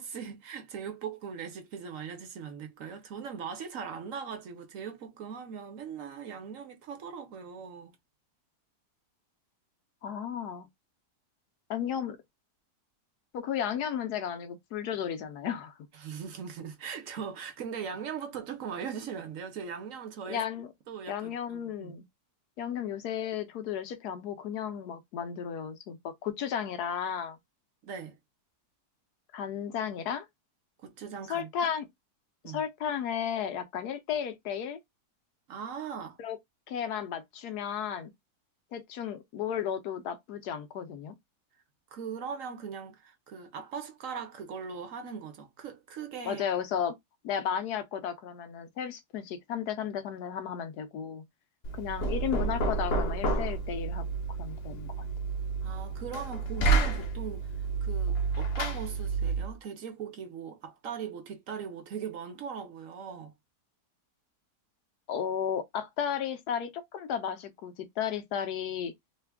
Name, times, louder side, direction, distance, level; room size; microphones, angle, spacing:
voice 1, 0.0-7.9 16.0-20.4 20.9-21.9 27.8-28.2 30.8-31.7 32.4-32.6 35.5-36.2 41.9-46.4 55.6-57.5 57.8-63.3, right 7 dB, 60° right, 1.1 m, -40 dB
voice 2, 10.0-10.7 11.7-12.2 13.3-15.7 20.3-20.7 21.1-22.0 22.6-27.4 29.3-30.3 31.3-31.9 32.4-34.8 36.2-36.4 36.7-38.1 38.7-41.2 46.2-46.9 47.2-51.2 51.8-54.0 54.4-54.9 65.1-68.9, left 8 dB, 85° left, 1.3 m, -34 dB
Knock, 51.6-59.5, right 3 dB, 50° left, 0.8 m, -30 dB
3.3 x 2.2 x 3.4 m
omnidirectional pair, 1.7 m